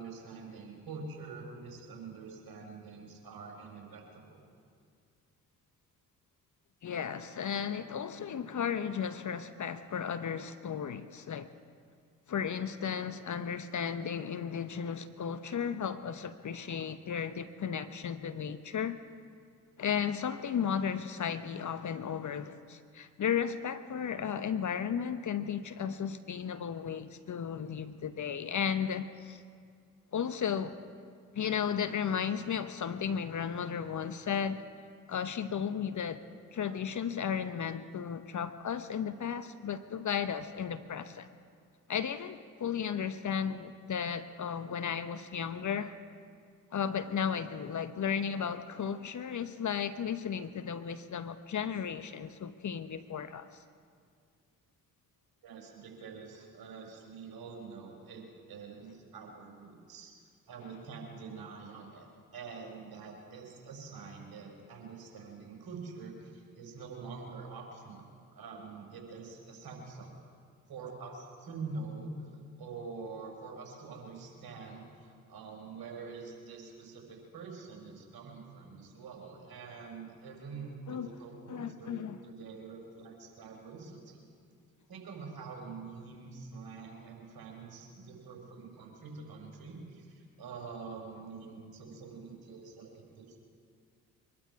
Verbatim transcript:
Understanding culture misunderstandings are inevitable. Yes, and it also encourages respect for other stories. Like, for instance, understanding indigenous culture help us appreciate their deep connection to nature and something modern society often overlooks. The respect for uh, environment can teach us sustainable ways to live today. And also, you know, that reminds me of something my grandmother once said. Uh, she told me that traditions aren't meant to trap us in the past, but to guide us in the present. I didn't fully understand that uh, when I was younger, uh, but now I do. Like learning about culture is like listening to the wisdom of generations who came before us. Yes, because as we all know, it is our roots and we can't deny on it. And that is a sign that understanding culture is no longer optional. Um, it is essential for us to know or for us to understand um, where is this specific person is coming from as well. And even political culture today reflects diversity. Think of how memes, slang, and trends differ from country to country. Um, I mean, social media is like a digital.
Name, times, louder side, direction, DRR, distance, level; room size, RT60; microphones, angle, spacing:
voice 1, 0.0-4.5 55.4-60.1 60.5-68.0 68.3-70.1 70.7-72.1 72.6-82.0 82.2-84.2 84.9-93.4, right 4 dB, 60° right, 1 dB, 4.8 m, -46 dB
voice 2, 6.8-11.5 12.3-19.0 19.8-29.4 30.1-30.7 31.3-34.6 35.1-36.2 36.5-41.3 41.9-45.9 46.7-53.5 80.9-81.1 81.5-82.2, left 7 dB, 45° left, 11 dB, 0.9 m, -34 dB
24.0 x 12.0 x 4.8 m, 2.1 s
hypercardioid pair, 45°, 42 cm